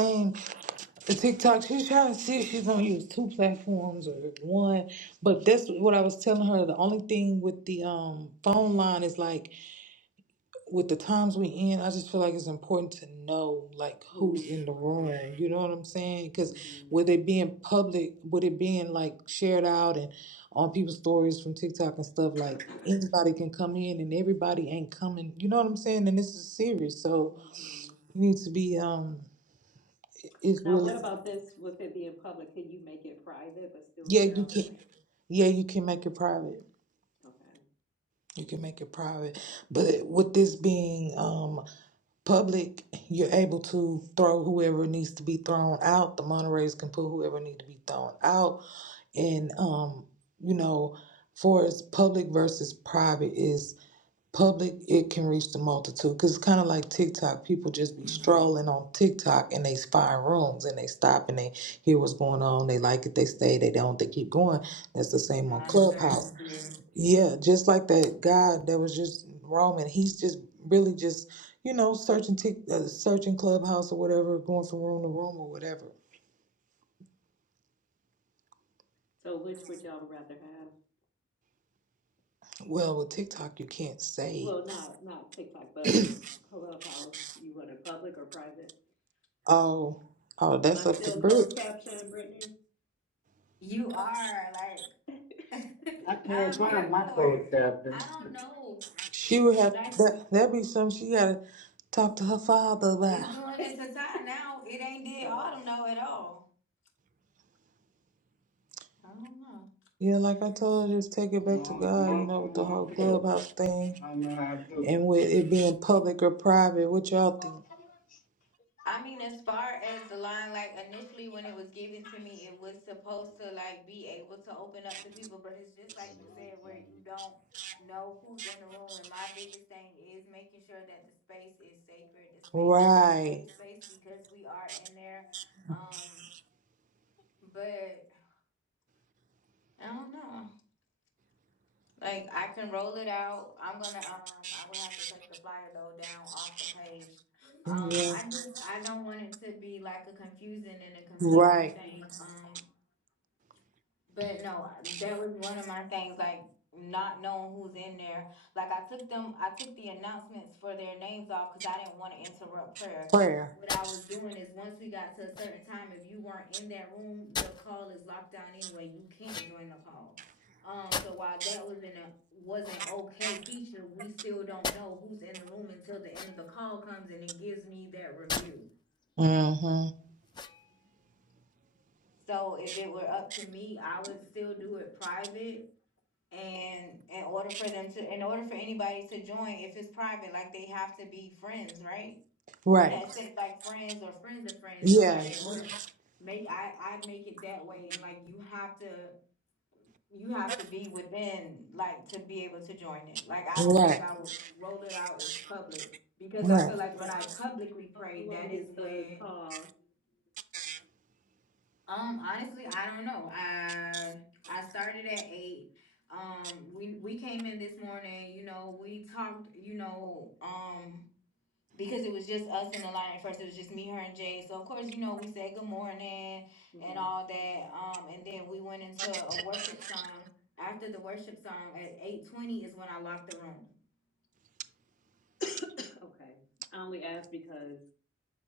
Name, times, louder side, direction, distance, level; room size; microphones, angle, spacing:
voice 1, 0.0-9.9 10.7-22.6 22.9-27.9 28.1-29.3 30.4-30.9 34.1-34.7 35.3-36.6 38.4-41.6 42.3-42.7 42.9-50.0 50.4-51.0 51.4-53.7 54.3-66.7 67.0-75.9 82.6-84.5 85.8-86.1 86.9-87.3 89.5-90.0 90.4-91.0 91.2-91.4 99.0-101.7 101.9-103.3 110.0-113.9 114.8-117.6 124.9-125.0 127.5-127.7 128.4-128.5 128.9-129.3 132.5-133.4 134.7-134.8 135.3-136.1 144.4-145.1 146.0-146.7 147.7-148.4 151.2-151.7 154.9-155.0 163.1-163.5 171.4-171.5 173.2-173.4 179.2-179.9 192.7-193.0 194.8-195.8 203.6-204.0 204.3-204.4 205.2-205.4 206.4-206.7 210.5-210.8 229.0-229.7, right 4 dB, 40° right, 0.5 m, -27 dB
voice 2, 14.1-15.1 16.4-16.9 22.4-23.0 27.3-28.0 30.6-34.8 37.2-37.6 57.8-58.3 79.2-80.7 84.4-86.1 86.5-88.7 90.6-92.5 95.1-95.5 98.2-98.3 103.6-103.7 105.2-105.5 197.8-198.0 207.9-209.7 226.7-227.1 235.4-236.4 236.7-237.8, left 1 dB, 85° left, 2.6 m, -42 dB
voice 3, 65.5-66.7 93.6-94.9 95.5-96.0 96.3-97.5 97.9-98.8 99.7-99.9 103.1-106.4 109.0-109.7 118.8-127.3 127.8-132.7 133.2-135.2 135.7-136.3 137.4-138.2 139.8-140.5 142.0-152.6 154.1-156.5 156.7-163.1 163.6-170.2 170.6-178.7 182.3-185.6 186.3-192.2 192.8-195.7 196.2-199.1 200.1-204.3 204.5-205.9 206.2-209.2 211.9-221.0 221.7-230.3 230.6-233.7, left 2 dB, 70° left, 2.6 m, -40 dB
voice 4, 96.1-98.0 111.5-113.2 114.0-114.9 117.4-117.5 117.8-118.0 118.8-118.9 121.4-121.5 122.0-122.2 126.0-126.9 135.2-135.3, left 1 dB, 45° left, 1.1 m, -32 dB
sound 1, 163.7-163.9 165.3-165.7 167.3-167.7 169.2-169.8 170.9-171.4 172.6-173.4 174.6-174.8 176.1-176.6 178.3-178.5 179.0-179.1 180.3-180.8, left 5 dB, 25° left, 0.4 m, -38 dB
10.5 x 5.2 x 2.9 m
head